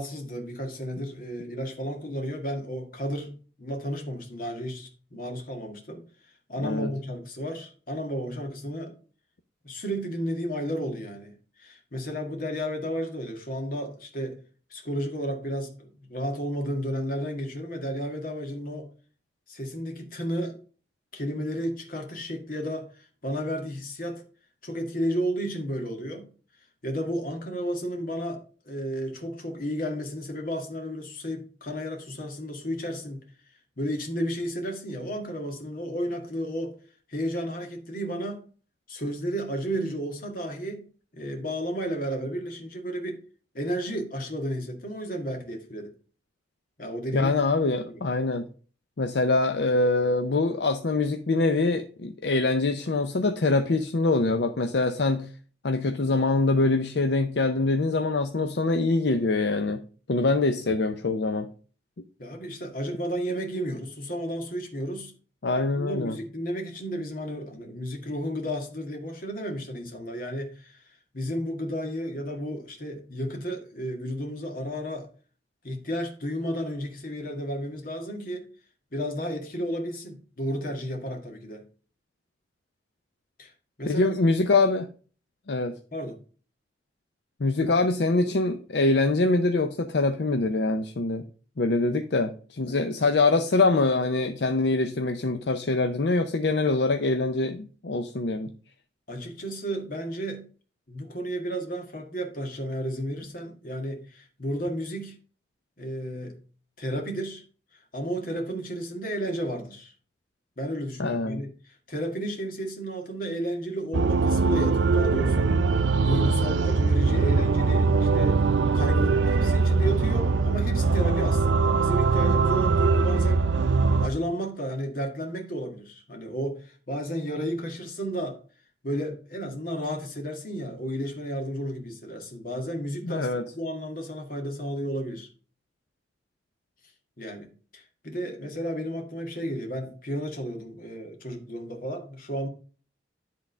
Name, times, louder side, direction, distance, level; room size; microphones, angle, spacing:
voice 1, 0.0-6.0 6.5-8.9 9.6-11.3 11.6-14.4 14.7-18.9 19.5-20.6 21.1-24.2 24.6-26.3 26.8-33.3 33.8-36.7 37.1-38.4 38.9-40.8 41.1-43.2 43.5-45.9 46.8-47.5 47.9-48.1 62.2-65.1 65.5-70.8 71.1-75.1 75.6-78.5 78.9-81.6 83.4-83.5 83.8-84.2 85.9-86.2 92.7-92.9 99.1-100.5 100.9-105.2 105.8-106.4 106.8-107.4 107.9-109.9 110.6-115.5 116.0-118.4 118.7-123.4 124.0-128.4 128.8-133.3 133.5-135.3 137.2-142.5, equal, 50° left, 1.8 m, -32 dB
voice 2, 47.1-48.5 49.0-55.3 55.6-61.5 65.4-66.2 83.9-84.9 85.5-85.7 87.4-91.2 91.6-98.5 111.0-111.4 133.0-133.4, left 3 dB, 70° left, 0.6 m, -24 dB
sound 1, 113.9-124.1, right 4 dB, 85° right, 0.5 m, -22 dB
10.5 x 3.7 x 5.4 m
head